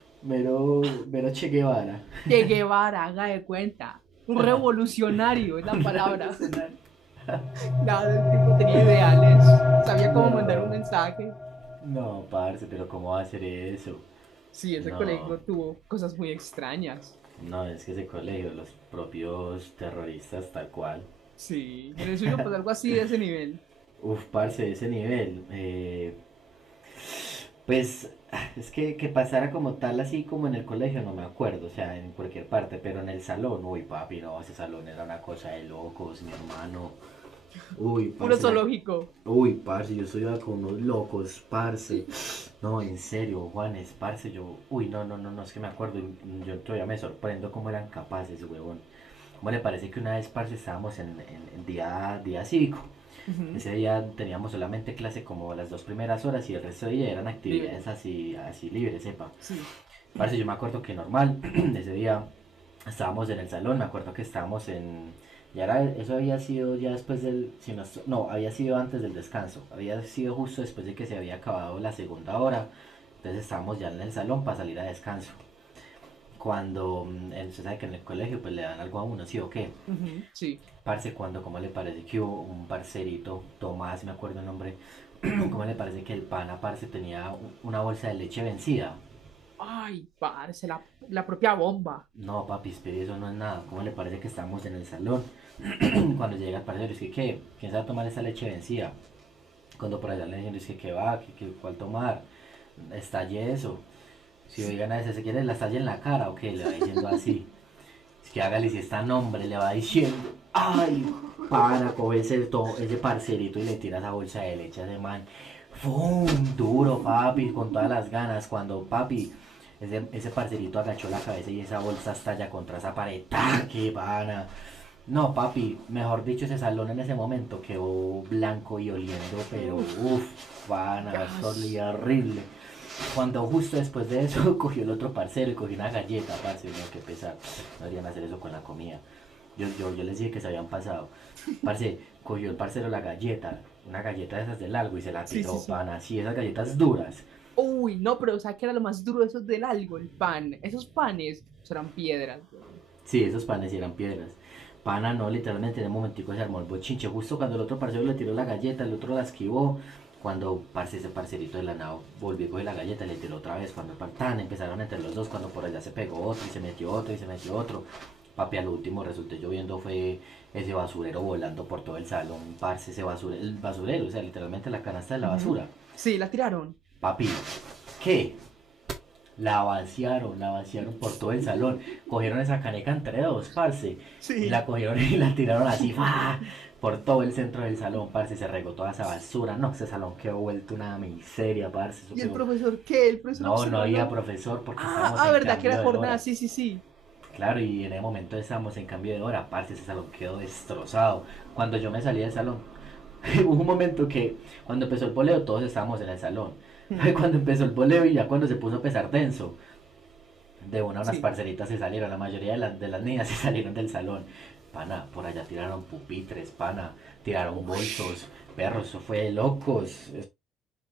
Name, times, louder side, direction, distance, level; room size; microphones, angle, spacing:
voice 1, 0.2-2.5 4.4-4.6 5.1-6.7 7.3-7.4 8.7-9.0 10.1-10.8 11.8-14.0 14.8-15.3 17.4-18.6 18.9-21.0 22.0-22.5 22.9-23.1 24.0-26.1 27.0-28.0 28.3-36.9 37.8-38.6 39.3-48.8 49.4-52.8 53.5-59.1 59.5-59.8 60.2-62.2 63.0-65.1 65.5-72.6 73.2-75.3 76.4-79.7 80.9-84.7 85.2-88.9 92.2-95.2 95.6-98.9 99.8-102.2 102.9-103.8 104.6-107.4 108.3-111.1 111.5-119.3 119.8-124.5 125.1-139.0 139.6-141.1 141.7-142.0 142.3-143.6 143.9-147.1 153.1-154.3 154.5-159.8 160.2-168.0 168.4-170.1 170.5-175.7 177.0-177.6 177.9-178.3 179.4-183.9 184.4-191.9 192.2-192.4 193.4-196.2 197.4-202.6 203.2-206.5 207.0-209.5 210.6-214.5 214.7-215.8 216.1-216.9 217.3-218.3 218.6-220.2, right 4 dB, 35° right, 1.9 m, -30 dB
voice 2, 2.3-4.0 4.3-6.5 7.6-9.6 9.9-11.3 14.6-17.1 21.4-23.6 37.5-37.8 38.2-39.1 41.9-42.0 53.3-53.6 57.5-57.8 59.4-59.7 60.1-60.3 79.9-80.6 89.6-92.0 104.6-104.7 106.6-107.4 111.0-111.5 116.8-117.9 129.5-130.0 131.1-131.7 141.4-141.6 145.3-145.8 147.6-151.4 151.7-152.8 175.2-175.5 176.0-176.7 181.0-181.2 181.4-182.0 184.2-184.6 185.8-186.1 192.1-194.1 194.8-196.8 206.9-207.1 211.1-211.2 217.7-218.2, right 12 dB, 90° right, 1.0 m, -28 dB
sound 1, 7.3-11.3, left 2 dB, 15° left, 0.4 m, -20 dB
6.1 x 5.9 x 3.1 m
cardioid pair, 165°, 0 cm